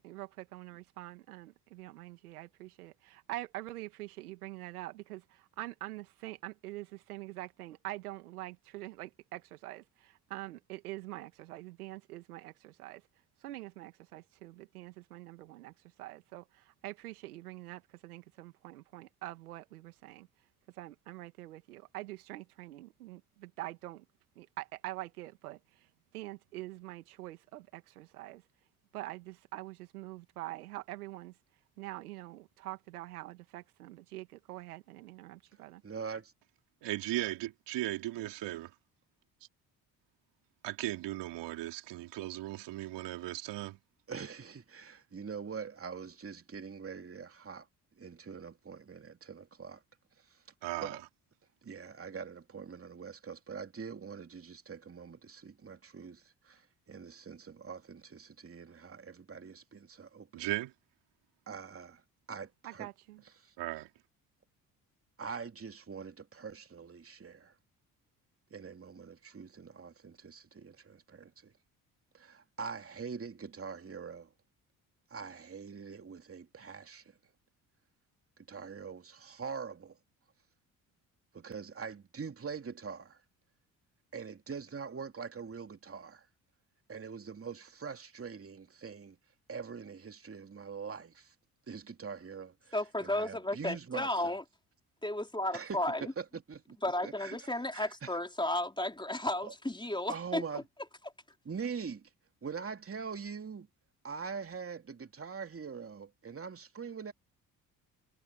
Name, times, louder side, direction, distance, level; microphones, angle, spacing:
voice 1, 0.0-24.1 24.4-28.5 28.9-35.8 62.6-63.2, right 17 dB, 90° right, 2.4 m, -45 dB
voice 2, 35.8-36.3 38.2-38.6 44.1-47.7 48.0-49.8 50.2-50.4 50.8-51.0 51.6-60.5 61.5-62.0 62.3-62.9 63.4-63.5 65.2-67.5 68.5-71.5 72.1-74.3 75.1-77.2 78.4-80.0 81.3-83.2 84.1-86.3 86.9-89.2 89.5-91.3 91.7-94.4 95.5-96.8 97.0-98.2 99.4-99.5 100.1-100.6 101.4-102.1 102.4-103.7 104.0-107.1, right 6 dB, 30° right, 2.7 m, -43 dB
voice 3, 36.8-38.7 40.6-43.8 50.6-51.0 60.3-60.7 63.6-63.9, right 16 dB, 70° right, 4.5 m, -37 dB
voice 4, 92.7-94.4 95.0-96.0 96.8-100.4, left 1 dB, 10° left, 4.4 m, -33 dB
hypercardioid pair, 55°, 43 cm